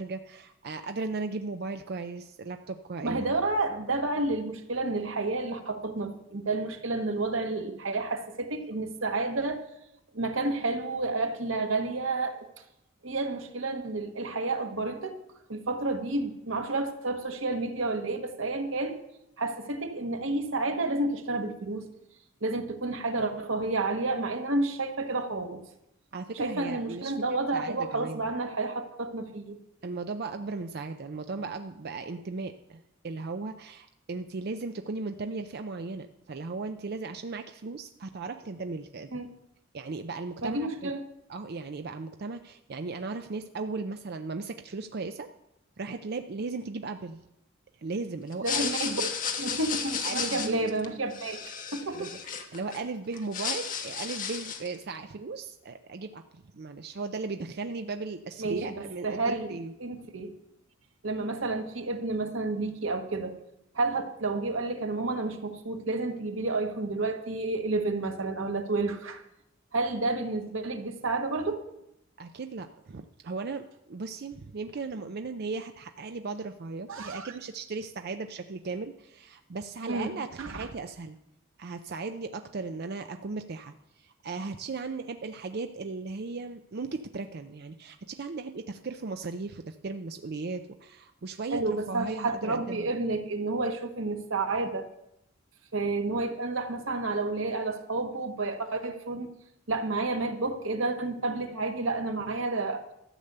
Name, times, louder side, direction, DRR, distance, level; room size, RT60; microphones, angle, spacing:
voice 1, 0.0-3.2 26.1-28.3 29.8-39.1 39.7-40.9 41.3-45.3 45.8-47.2 47.8-49.1 50.0-50.6 52.0-52.1 52.5-59.7 72.2-81.2 81.6-92.9, right 3 dB, 55° right, 7 dB, 0.5 m, -37 dB
voice 2, 3.0-9.6 10.1-12.5 13.0-15.2 15.5-19.0 19.4-21.9 22.4-25.6 26.4-29.6 39.1-39.3 40.4-41.0 48.4-49.0 49.4-51.4 51.7-52.1 58.4-60.3 61.0-63.4 63.7-69.2 69.7-71.6 76.9-77.3 79.9-80.1 80.4-80.7 91.5-94.9 95.7-99.3 99.7-102.8, right 2 dB, 90° right, 5 dB, 1.4 m, -30 dB
sound 1, 48.3-52.8 53.1-54.8, left 6 dB, 45° left, 1.2 m, -33 dB
13.0 x 8.1 x 6.7 m, 0.84 s
head